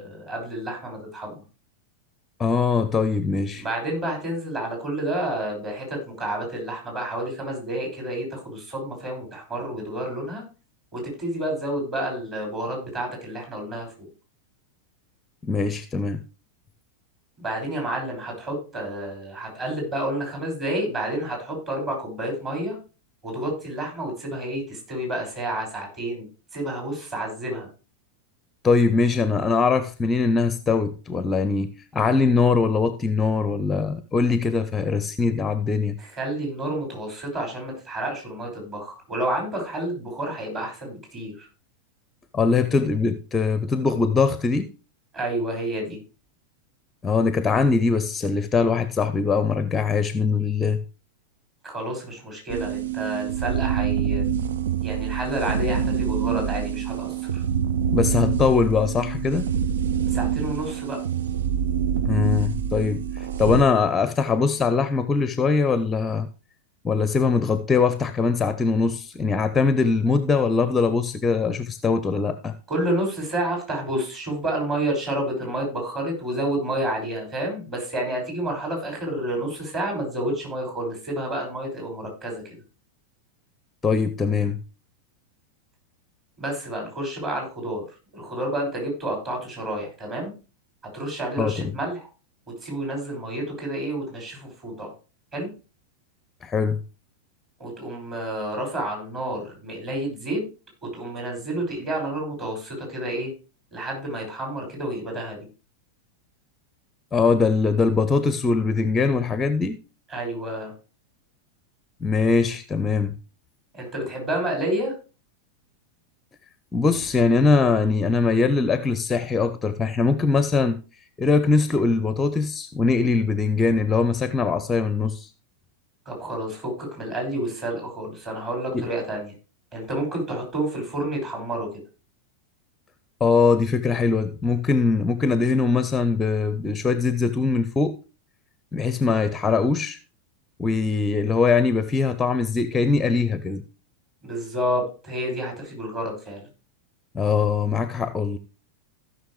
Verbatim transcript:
قبل اللحمة ما تتحمر. اه طيب ماشي. بعدين بقى هتنزل على كل ده بحتت مكعبات اللحمة بقى حوالي خمس دقايق كده، ايه تاخد الصدمة فاهم وتحمر ويتغير لونها. وتبتدي بقى تزود بقى البهارات بتاعتك اللي احنا قلناها فوق. ماشي تمام. بعدين يا معلم هتحط آه، هتقلب بقى قلنا خمس دقايق، بعدين هتحط أربع كوبايات مية. وتغطي اللحمة وتسيبها ايه تستوي بقى ساعة ساعتين، تسيبها بص عذبها. طيب ماشي، انا انا اعرف منين انها استوت؟ ولا يعني اعلي النار ولا اوطي النار؟ ولا قول لي كده فرسيني على الدنيا. خلي النار متوسطة عشان ما تتحرقش والمية تتبخر، ولو عندك حلة بخار هيبقى أحسن بكتير. اه اللي هي بتط... بت... بتطبخ بالضغط دي. أيوة هي دي. اه دي كانت عندي دي، بس سلفتها لواحد صاحبي بقى وما رجعهاش منه لله. خلاص مش مشكلة، انت السلقة هي يعني الحلة العادية هتفي بالغلط عادي مش هتأثر. بس هتطول بقى صح كده؟ ساعتين ونص بقى. اه طيب. طب انا افتح ابص على اللحمة كل شوية، ولا ولا اسيبها متغطية وافتح كمان ساعتين ونص؟ يعني اعتمد المدة ولا افضل ابص كده اشوف استوت ولا لا؟ كل نص ساعة افتح بص شوف بقى المية اتشربت المية اتبخرت وزود مية عليها فاهم، بس يعني هتيجي مرحلة في آخر نص ساعة ما تزودش مية خالص، سيبها بقى المية تبقى مركزة كده. طيب تمام. بس بقى نخش بقى على الخضار. الخضار بقى انت جبته وقطعته شرايح تمام. هترش عليه اه رشة تمام. ملح. وتسيبه ينزل ميته كده ايه وتنشفه في فوطة. حلو. حلو. وتقوم آه، رافع على النار مقلاية زيت وتقوم منزله تقليه على نار متوسطة كده ايه لحد ما يتحمر كده ويبقى ذهبي. اه ده ال- ده البطاطس والبتنجان والحاجات دي. ايوه. ماشي تمام. انت بتحبها مقلية؟ بص يعني انا يعني انا ميال للاكل الصحي اكتر، فاحنا ممكن مثلا ايه رايك نسلق البطاطس ونقلي البتنجان اللي هو مسكنا العصايه من النص. طب خلاص فكك من القلي والسلق خالص، انا هقول لك طريقة تانية. انت ممكن تحطهم في الفرن يتحمروا كده. اه دي فكره حلوه، ممكن ممكن ادهنهم مثلا ب- بشويه زيت زيتون من فوق بحيث ما يتحرقوش، واللي هو يعني يبقى فيها طعم الزيت كاني قليها كده. بالظبط هي دي هتفي بالغرض فعلا. اه معاك حق والله.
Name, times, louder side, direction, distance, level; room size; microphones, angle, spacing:
voice 1, 0.0-1.4 3.5-10.4 10.9-14.1 17.4-22.8 23.2-26.3 26.5-27.7 36.0-41.5 45.1-46.0 51.6-54.2 54.8-57.4 60.1-61.0 72.7-82.6 86.4-87.9 88.1-90.3 90.9-92.0 92.6-94.9 95.3-95.5 97.6-100.4 100.8-103.3 103.7-105.4 110.1-110.7 113.8-115.0 126.1-129.3 129.7-131.7 144.2-146.5, right 1 dB, 30° right, 5.9 m, -29 dB
voice 2, 2.4-3.6 15.4-16.2 28.6-36.0 42.3-44.7 47.0-50.8 57.9-59.5 62.1-66.3 66.8-72.5 83.8-84.6 91.4-91.7 96.4-96.8 107.1-109.8 112.0-113.1 116.7-120.8 121.2-125.3 128.7-128.8 133.2-137.9 138.7-140.0 140.6-143.6 147.1-148.4, left 4 dB, 15° left, 0.6 m, -22 dB
sound 1, 52.5-63.6, right 8 dB, 60° right, 0.6 m, -26 dB
16.0 x 6.2 x 3.2 m
figure-of-eight pair, 90°, 0 cm